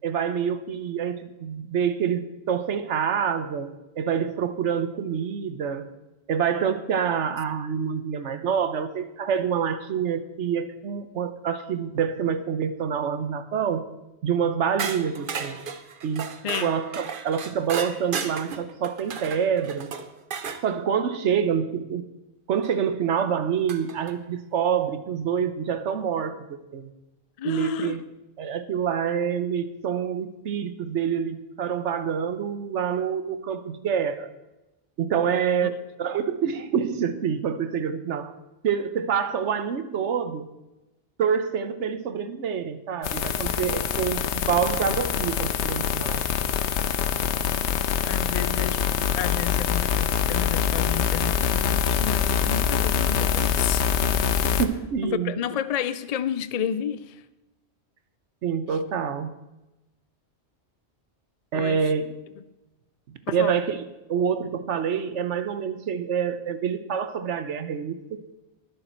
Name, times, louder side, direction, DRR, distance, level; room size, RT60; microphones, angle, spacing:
voice 1, 0.0-5.9 6.3-13.8 14.2-15.6 16.0-16.3 16.6-19.9 20.6-22.1 22.5-26.9 27.4-28.0 28.4-34.3 35.0-38.3 38.6-40.5 41.2-44.2 44.5-46.2 54.6-55.3 58.4-59.3 61.5-62.1 63.3-63.8 64.1-68.2, right 7 dB, 90° right, 11 dB, 1.2 m, -26 dB
sound 1, 14.8-20.6 22.6-22.7 23.7-24.1, right 6 dB, 50° right, 0.9 m, -34 dB
voice 2, 27.4-28.0 35.6-35.7 48.0-48.8 49.1-53.9 55.0-57.2 58.7-58.8 61.5-61.9 63.3-63.6, left 8 dB, 55° left, 14 dB, 0.4 m, -31 dB
sound 2, 43.0-54.7, left 8 dB, 80° left, 1.0 m, -24 dB
19.5 x 6.8 x 4.4 m, 1.0 s
omnidirectional pair, 1.2 m